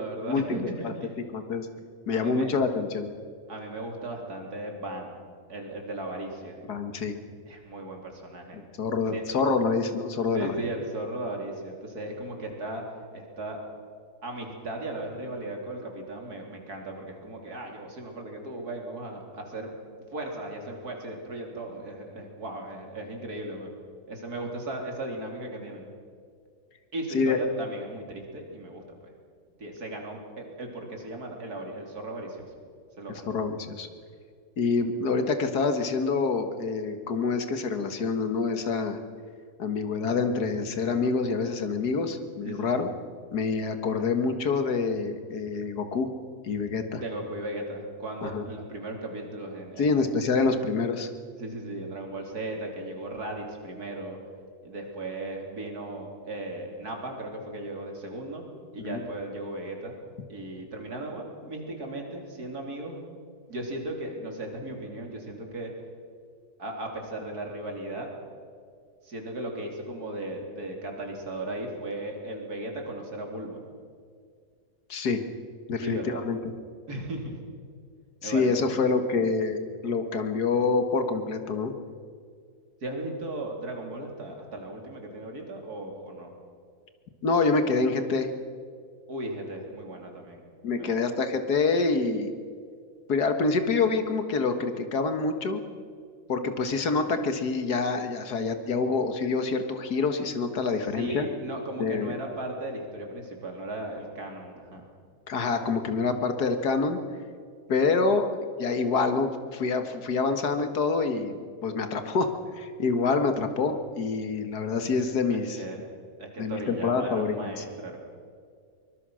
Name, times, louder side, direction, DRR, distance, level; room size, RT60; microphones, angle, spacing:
voice 1, 0.0-1.1 2.1-2.5 3.5-5.2 5.5-6.6 7.5-8.6 9.1-9.2 10.2-12.8 13.1-13.6 14.2-19.7 20.1-23.7 24.1-25.9 26.9-29.1 29.6-32.5 33.0-33.3 42.4-42.8 47.0-50.0 51.4-54.2 54.6-58.5 58.7-60.0 60.3-63.0 63.5-65.7 66.6-68.1 69.0-73.6 75.8-76.3 76.9-77.4 78.2-79.3 82.8-86.3 89.1-90.4 90.8-91.0 100.6-104.9 115.3-115.8 116.2-118.0, right 1 dB, 75° right, 2 dB, 3.9 m, -36 dB
voice 2, 1.3-1.7 2.1-3.1 6.7-7.2 8.5-10.6 27.1-27.4 33.1-33.9 34.6-39.0 39.6-42.9 43.3-46.1 46.4-47.0 48.2-48.5 49.8-51.1 58.8-59.0 74.9-75.2 75.7-76.4 78.2-79.6 79.8-81.7 87.2-88.3 90.6-92.3 93.1-95.6 96.3-101.3 101.8-102.1 105.3-107.0 107.7-112.3 112.6-115.6 116.4-117.6, left 4 dB, 85° left, 8 dB, 2.2 m, -26 dB
23.5 x 21.5 x 6.4 m, 2.1 s
omnidirectional pair, 1.6 m